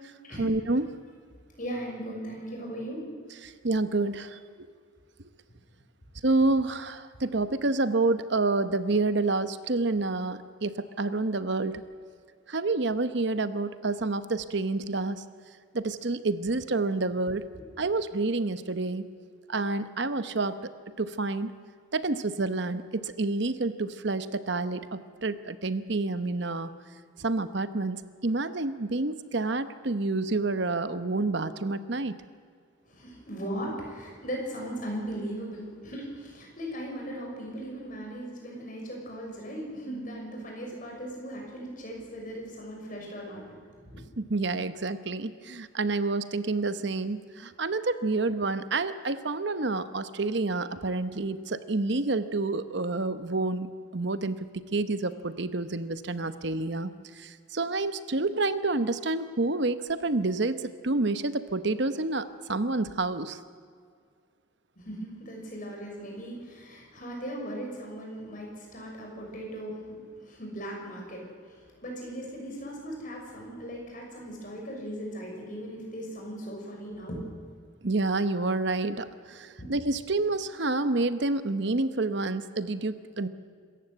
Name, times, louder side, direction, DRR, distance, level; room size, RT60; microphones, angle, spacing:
voice 1, 0.4-0.9 3.4-4.7 6.2-11.8 12.5-15.2 15.7-17.5 17.8-19.1 19.5-20.6 21.0-21.5 21.9-26.7 27.2-32.1 44.2-54.4 54.7-63.4 77.8-83.3, right 3 dB, 55° right, 12 dB, 0.9 m, -28 dB
voice 2, 1.6-3.0 32.8-44.0 64.8-77.3 79.6-79.7, equal, 40° left, 0 dB, 6.3 m, -38 dB
26.5 x 14.5 x 7.9 m, 2.1 s
head